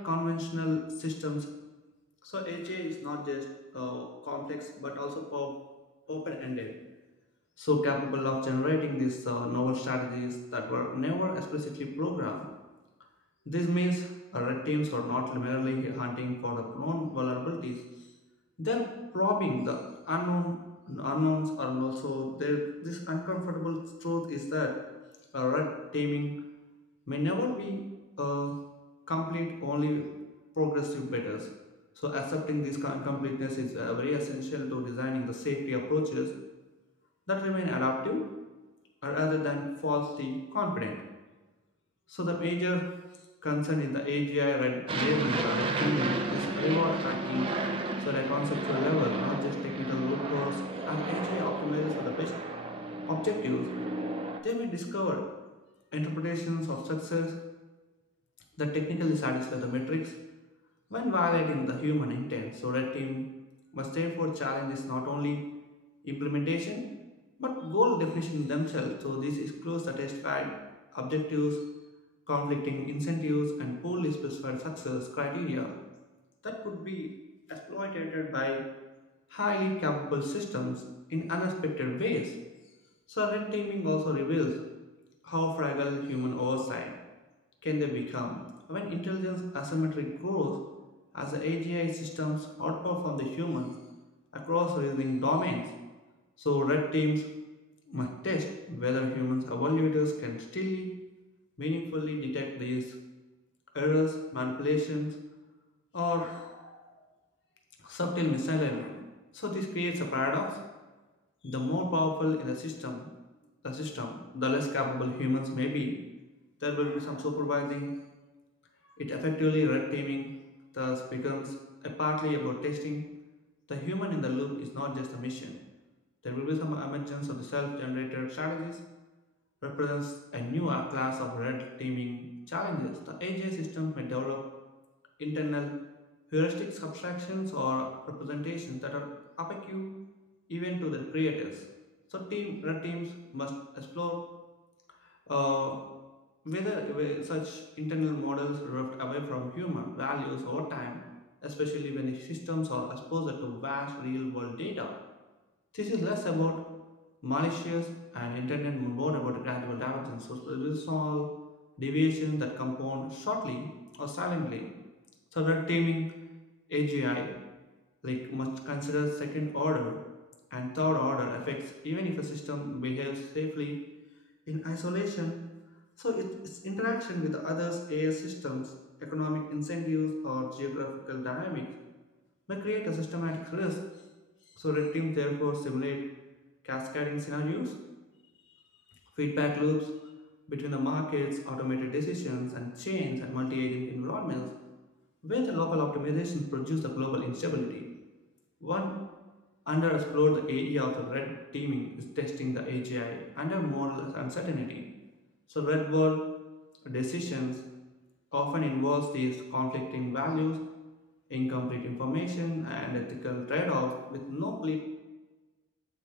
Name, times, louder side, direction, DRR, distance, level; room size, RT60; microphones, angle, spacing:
voice 1, 0.0-1.5 2.2-3.5 3.7-5.6 6.1-6.8 7.6-12.4 13.5-17.8 18.6-18.9 19.1-20.6 20.9-24.8 25.3-26.3 27.1-27.8 28.2-28.6 29.1-30.1 30.6-31.5 32.0-36.3 37.3-38.3 39.0-41.0 42.1-42.9 43.4-47.5 48.0-50.6 50.9-52.3 53.1-53.7 54.4-55.3 55.9-57.4 58.6-60.1 60.9-63.2 63.7-65.4 66.0-66.9 67.4-70.5 70.9-71.6 72.3-75.7 76.4-77.1 77.5-78.6 79.3-80.8 81.1-82.3 83.1-84.6 85.2-86.9 87.6-90.6 91.1-93.7 94.3-95.6 96.4-97.3 97.9-100.9 101.6-102.9 103.7-105.1 105.9-106.9 107.8-109.0 109.3-110.6 111.4-113.1 113.6-116.0 116.6-117.9 119.0-120.3 120.7-121.5 121.8-123.0 123.7-125.6 126.2-128.8 129.6-134.4 135.2-135.7 136.3-139.1 139.4-139.9 140.5-141.6 142.1-144.2 145.3-145.8 146.4-151.0 151.4-154.9 155.7-156.6 157.2-161.3 161.8-163.7 163.9-164.7 165.3-166.1 166.7-167.3 168.0-170.0 170.5-173.8 174.5-175.4 176.0-178.7 179.0-181.6 182.5-183.8 184.6-186.0 186.6-187.7 189.2-189.9 190.5-194.5 195.2-197.9 198.6-198.9 199.7-204.9 205.5-206.2 206.8-207.6 208.3-210.6 211.3-214.8, left 2 dB, 60° left, 3 dB, 0.9 m, -31 dB
Aircraft, 44.9-54.4, right 2 dB, 25° right, 0.3 m, -33 dB
7.4 x 4.5 x 3.4 m, 1.1 s
head